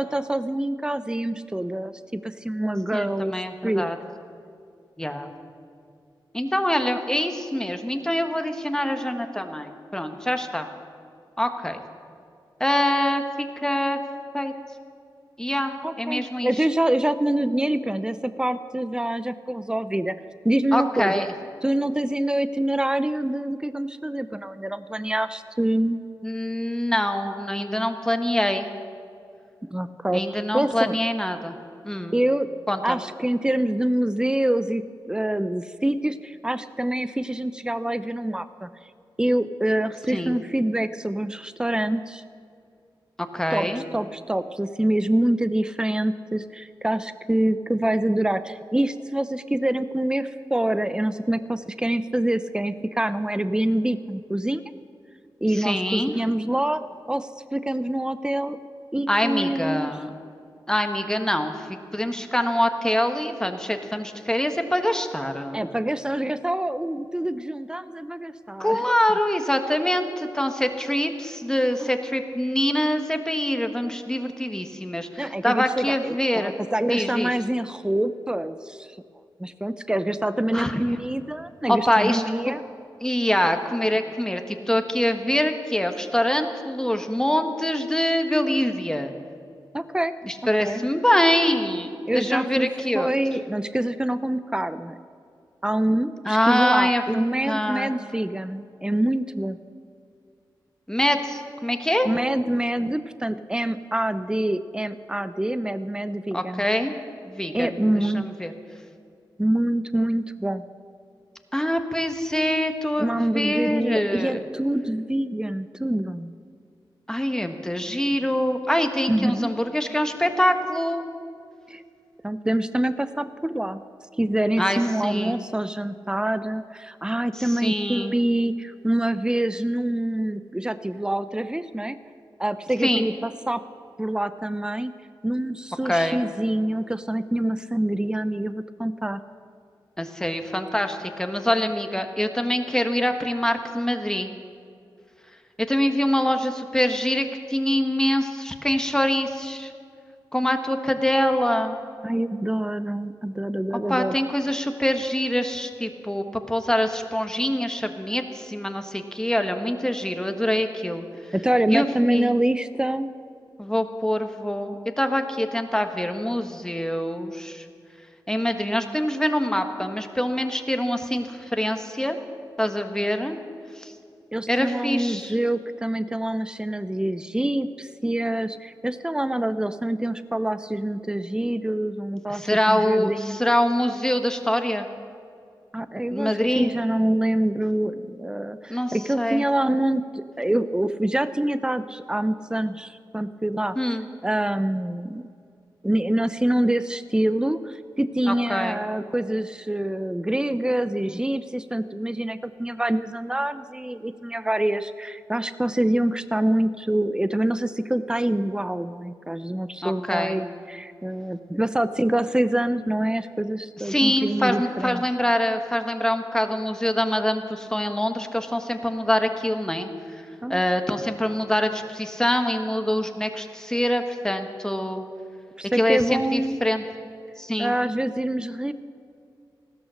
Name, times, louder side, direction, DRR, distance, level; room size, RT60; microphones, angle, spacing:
voice 1, 0.0-3.3 3.6-3.8 15.8-20.2 20.4-21.2 21.6-26.0 29.7-31.0 32.1-32.5 32.8-38.7 39.2-42.2 43.5-54.6 55.4-58.6 58.9-59.9 65.5-68.9 71.8-71.9 75.2-78.9 79.4-82.6 89.7-90.1 90.6-90.8 92.1-92.7 92.9-95.0 95.6-99.6 102.0-106.6 107.5-108.3 109.4-110.6 113.0-116.3 119.1-119.5 121.7-121.8 122.2-123.8 124.2-132.0 132.4-133.6 134.0-134.9 135.2-139.2 150.4-150.5 152.0-154.1 161.3-163.1 174.3-183.4 185.7-186.3 186.6-193.8 194.2-195.2 195.8-215.0 220.4-220.6 225.6-226.6 227.6-228.7, right 1 dB, 10° right, 12 dB, 0.7 m, -25 dB
voice 2, 2.9-4.0 5.0-5.3 6.3-10.7 11.4-11.8 12.6-14.0 14.3-14.5 15.4-16.5 20.7-21.3 26.2-28.7 30.1-31.5 31.8-32.1 32.7-33.0 40.1-40.3 43.3-43.8 55.5-56.1 59.1-60.1 60.7-61.7 61.9-65.6 68.6-76.5 76.9-77.3 80.5-80.8 81.7-82.5 83.0-89.1 90.2-93.1 96.2-97.9 100.9-102.1 106.3-106.9 107.3-108.5 111.5-114.4 117.1-121.0 124.6-125.5 127.4-128.1 132.8-133.0 135.9-136.2 140.0-144.3 145.6-149.7 150.3-151.8 153.9-161.0 161.7-162.3 163.6-167.6 168.3-172.2 172.6-173.4 173.8-173.9 174.5-175.3 182.3-184.9 186.1-186.7 188.7-189.4 193.7-194.1 198.3-198.8 209.8-210.4 213.8-220.2 220.5-225.0 225.8-226.8 227.4-227.7, equal, 5° left, 6 dB, 1.6 m, -24 dB
15.5 x 13.0 x 6.5 m, 2.4 s
cardioid pair, 45°, 9 cm